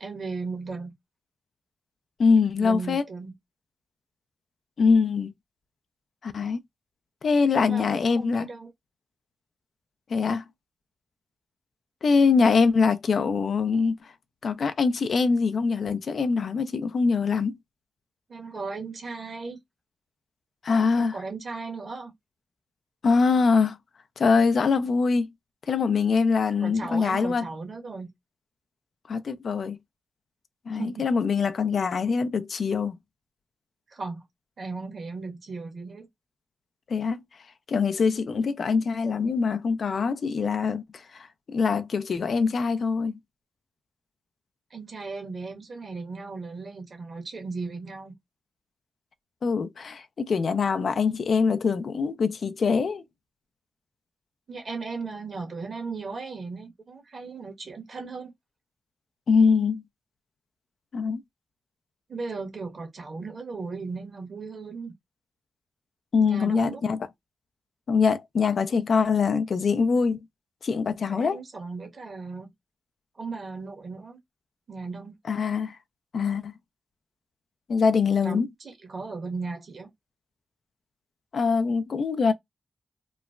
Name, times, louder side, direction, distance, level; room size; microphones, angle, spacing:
voice 1, 0.0-0.9 2.6-3.3 7.5-7.9 8.1-8.7 18.3-19.6 21.0-22.1 26.6-28.1 30.7-31.0 33.9-34.2 34.6-36.1 44.7-48.1 54.5-58.3 62.1-64.9 66.2-66.8 71.2-72.5 73.2-74.2 74.7-75.1 78.2-79.9, right 4 dB, 60° right, 1.2 m, -36 dB
voice 2, 2.2-3.0 4.8-5.3 6.2-6.6 7.2-8.5 10.1-10.4 12.0-14.0 14.4-17.6 20.6-21.2 23.0-23.8 24.2-25.3 25.7-27.4 29.1-29.8 30.7-33.0 36.9-37.2 37.7-43.2 49.4-53.0 59.3-59.8 60.9-61.2 66.1-67.1 67.9-70.2 70.6-71.4 75.3-75.8 76.1-76.5 77.7-78.5 81.3-82.3, left 5 dB, 65° left, 0.4 m, -23 dB
3.0 x 2.1 x 2.4 m
supercardioid pair, 40°, 0 cm